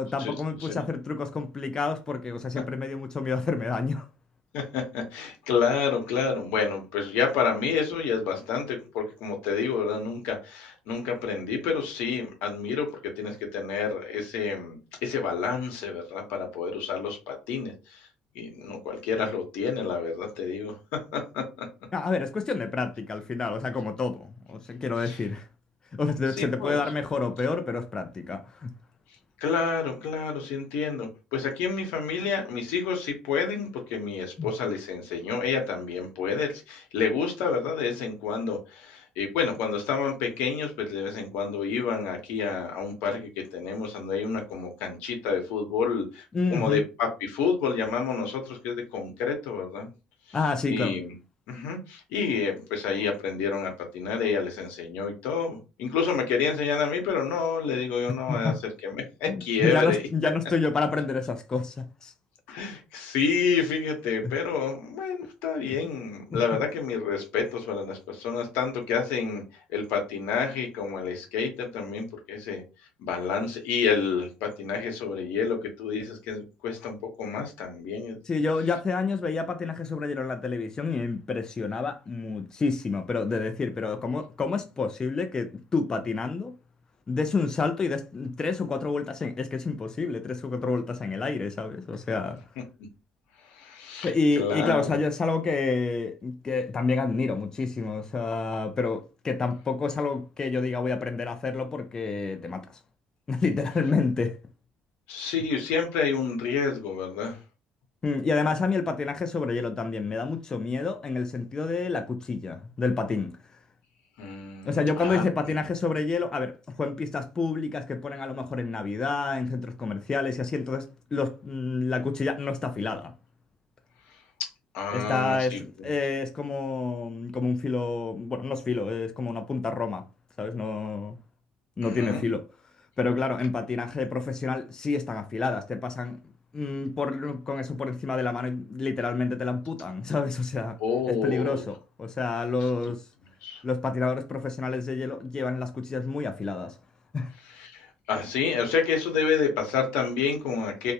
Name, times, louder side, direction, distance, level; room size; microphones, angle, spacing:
voice 1, 0.0-4.1 21.9-25.5 25.9-28.7 34.4-34.5 46.3-46.8 50.3-51.0 58.3-58.6 59.2-62.1 64.2-64.3 78.3-86.6 87.1-92.4 94.0-102.7 103.3-104.4 108.0-113.4 114.7-123.1 124.9-130.0 130.4-131.2 131.8-132.5 133.0-136.2 136.5-140.8 141.1-143.0 143.6-146.8 147.1-147.3, left 4 dB, 25° left, 0.3 m, -29 dB
voice 2, 4.5-18.1 18.3-21.7 25.0-25.2 26.4-26.8 29.4-46.2 46.5-49.9 50.3-50.4 50.7-51.1 51.5-58.5 58.8-60.0 62.5-69.4 69.7-72.6 73.0-78.2 93.5-94.9 105.1-107.4 114.2-115.2 124.4-124.5 124.7-125.6 131.8-132.2 140.8-141.6 143.4-143.6 147.5-150.9, left 6 dB, 85° left, 0.8 m, -29 dB
2.3 x 2.0 x 2.7 m
cardioid pair, 105°, 3 cm